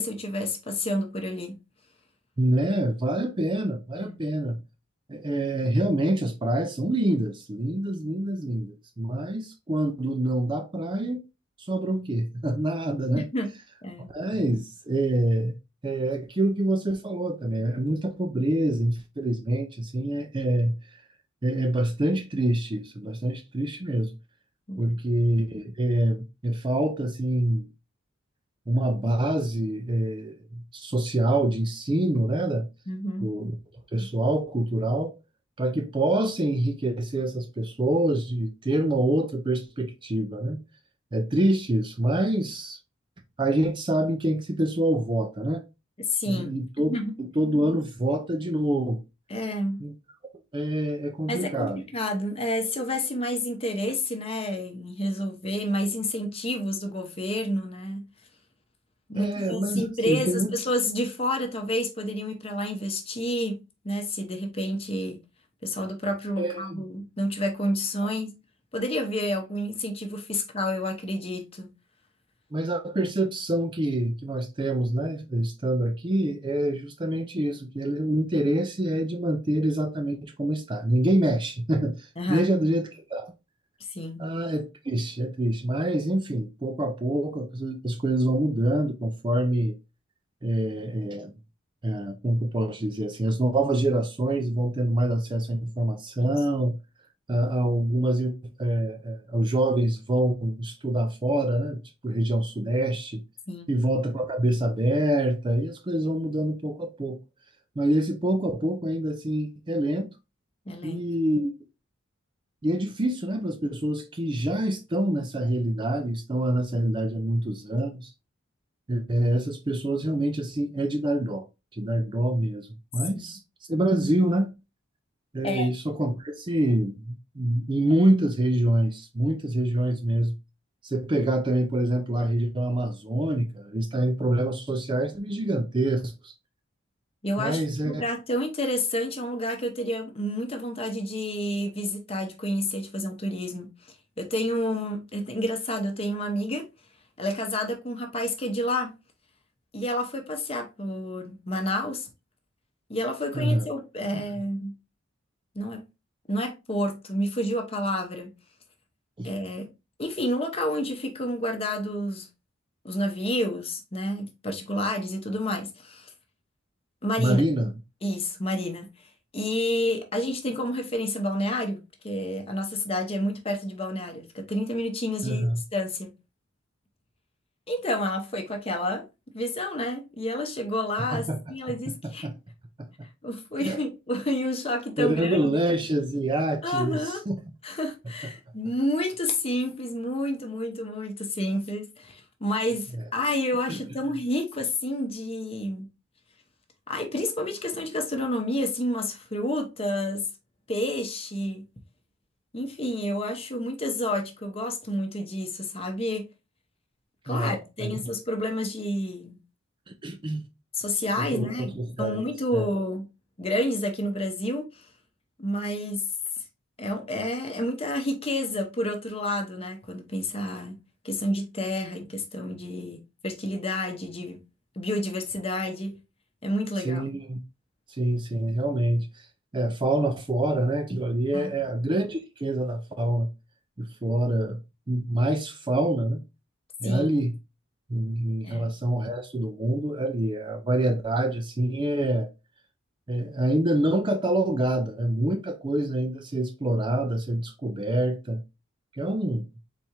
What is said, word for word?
se eu estivesse passeando por ali. Né? Vale a pena, vale a pena. É, realmente as praias são lindas, lindas, lindas, lindas. Mas quando não dá praia, sobra o quê? Nada, né? É. Mas é, é aquilo que você falou também, é muita pobreza, infelizmente, assim, é, é, é é bastante triste isso, bastante triste mesmo, porque é, é falta, assim, uma base é, social de ensino, né, da, Uhum. do pessoal cultural, para que possa enriquecer essas pessoas de ter uma outra perspectiva, né? É triste isso, mas a gente sabe em quem que esse pessoal vota, né? Sim. E todo, e todo ano vota de novo. É. É, é Mas é complicado. complicado. É, se houvesse mais interesse, né, em resolver, mais incentivos do governo, né? É, As mas assim, tem empresas, muito. pessoas de fora talvez poderiam ir para lá investir, né? Se de repente o pessoal do próprio local É, não tiver condições, poderia haver algum incentivo fiscal, eu acredito. mas a percepção que, que nós temos, né, estando aqui, é justamente isso, que ele- o interesse é de manter exatamente como está. Ninguém mexe, Aham, deixa do jeito que está. sim. Ah, é triste, é triste. Mas, enfim, pouco a pouco as, as coisas vão mudando conforme, é, é, é, como que eu posso dizer assim, as novas gerações vão tendo mais acesso à informação, a, a algumas, é, é, os jovens vão estudar fora, né, tipo região sudeste, Sim. e volta com a cabeça aberta, e as coisas vão mudando pouco a pouco. Mas esse pouco a pouco ainda assim é lento, É lento. e e é difícil, né, para as pessoas que já estão nessa realidade, estão nessa realidade há muitos anos, é, essas pessoas realmente, assim, é de dar dó, de dar dó mesmo. Mas, isso é Brasil, né? É, É, isso acontece em em muitas regiões, muitas regiões mesmo. Você pegar também, por exemplo, lá a região amazônica, eles têm problemas sociais também gigantescos. eu acho Mas um é, lugar tão interessante, é um lugar que eu teria muita vontade de visitar, de conhecer, de fazer um turismo. Eu tenho, é engraçado, eu tenho uma amiga, ela é casada com um rapaz que é de lá, e ela foi passear por Manaus, e ela foi conhecer aham, o, é, não é, não é Porto, me fugiu a palavra. Enfim, no local onde ficam guardados os navios, né, particulares e tudo mais. Marina, Marina, isso, Marina. E a gente tem como referência Balneário, porque a nossa cidade é muito perto de Balneário, fica trinta minutinhos de aham, distância. Então, ela foi com aquela visão, né? E ela chegou lá, assim, ela disse que foi, foi um choque tão querendo grande. lanchas e iates. Aham. Muito simples, muito, muito, muito simples. Mas, É. ai, eu acho tão rico, assim, de... Ai, principalmente questão de gastronomia, assim, umas frutas, peixe. Enfim, eu acho muito exótico, eu gosto muito disso, sabe? Claro, É, tem é, esses problemas de são sociais, né? problemas Que são sociais. É. muito grandes aqui no Brasil, mas é, é, é muita riqueza por outro lado, né? Quando pensar em questão de terra, em questão de fertilidade, de biodiversidade, é muito legal. Sim, sim, sim, realmente. É, fauna, flora, né? Aquilo ali é, é a grande riqueza da fauna e flora, mais fauna, né? É Sim, ali, em, em é, relação ao resto do mundo, é ali. A variedade, assim, é, é ainda não catalogada, é muita coisa ainda a ser explorada, a ser descoberta, que é um,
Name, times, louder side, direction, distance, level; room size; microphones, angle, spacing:
voice 1, 0.0-1.6 4.0-4.2 13.1-13.5 13.8-14.1 24.7-25.0 32.9-33.3 46.0-47.1 49.3-49.8 51.3-58.1 59.1-65.2 65.6-68.3 68.7-71.7 82.2-82.5 83.9-84.2 96.2-96.3 103.5-103.7 110.7-111.0 123.1-123.3 125.4-125.7 137.2-146.7 147.2-148.9 149.7-152.1 152.9-154.7 155.5-155.8 156.3-158.3 159.2-159.7 160.0-162.3 162.8-166.1 167.0-167.4 168.0-168.9 169.3-176.1 177.7-179.0 179.3-182.3 183.0-185.6 186.6-187.2 187.6-195.9 196.9-200.3 200.7-201.7 202.5-206.3 207.2-209.4 210.7-213.1 213.4-214.9 215.4-216.1 216.8-220.8 221.0-224.4 224.8-226.0 226.4-227.0 231.3-231.6 236.8-237.2 238.4-238.7, left 1 dB, 30° left, 0.8 m, -29 dB
voice 2, 2.4-4.6 5.1-11.2 11.6-13.3 14.1-15.5 15.8-20.8 21.4-24.1 24.8-27.7 28.7-32.7 33.2-33.6 33.9-35.1 35.6-40.6 41.1-42.8 43.4-45.6 46.3-49.0 49.8-49.9 50.5-51.8 59.2-60.5 66.4-66.8 68.0-68.1 72.5-83.3 84.2-89.7 90.4-91.3 91.8-96.8 97.3-98.3 98.6-103.2 103.7-107.2 107.8-110.1 110.8-111.5 112.6-118.1 118.9-121.4 121.7-122.7 122.9-123.4 123.7-124.5 125.3-130.3 130.8-136.3 137.4-138.0 153.3-153.6 154.1-154.2 159.2-159.3 167.2-167.7 175.2-175.6 181.1-181.4 182.2-182.3 183.6-183.8 185.0-187.4 193.7-193.8 207.3-207.9 209.9-210.4 211.2-212.2 212.5-212.7 226.8-227.4 227.9-229.3 229.5-233.3 233.8-234.6 234.9-236.2 236.8-237.3 237.9-242.3 243.1-248.4 249.0-249.5, right 1 dB, 25° right, 0.4 m, -26 dB
4.1 x 3.5 x 2.9 m
head